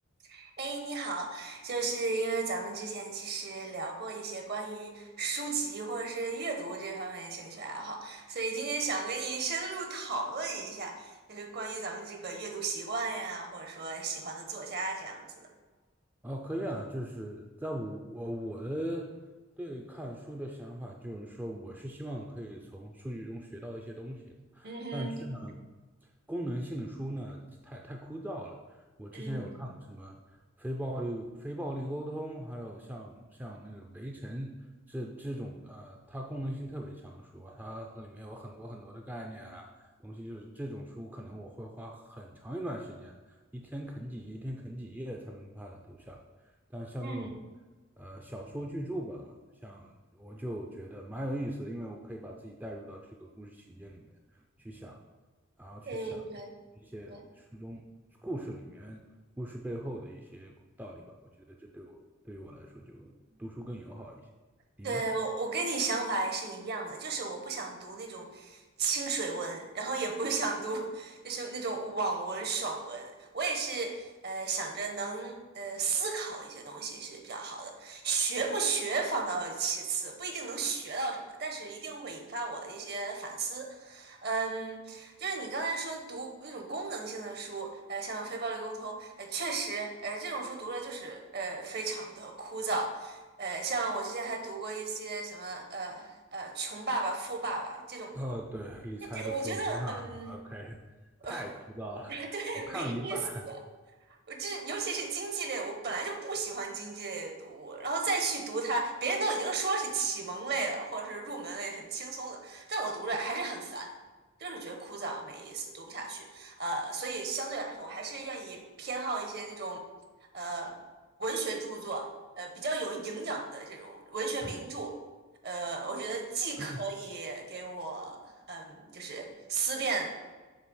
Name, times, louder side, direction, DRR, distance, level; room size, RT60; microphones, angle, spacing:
voice 1, 0.3-15.5 24.6-25.2 29.1-29.5 47.0-47.3 55.9-56.5 57.1-57.2 64.8-98.1 99.1-100.4 101.2-101.4 102.1-103.6 104.3-113.9 114.4-119.8 120.3-120.8 121.2-122.1 122.4-124.9 125.4-130.1, right 3 dB, 50° right, 4 dB, 1.0 m, -35 dB
voice 2, 16.2-19.1 19.6-25.6 26.3-28.6 29.0-30.2 30.6-34.5 34.9-39.7 40.0-46.2 46.7-47.3 48.0-49.3 49.6-54.1 54.6-55.0 55.6-56.2 56.8-57.9 58.2-59.1 59.4-64.3 64.8-65.0 98.1-100.8 101.2-102.2 102.6-103.4 124.4-124.5 126.6-126.8, equal, 10° right, 1 dB, 0.4 m, -40 dB
7.5 x 3.3 x 6.2 m, 1.3 s
head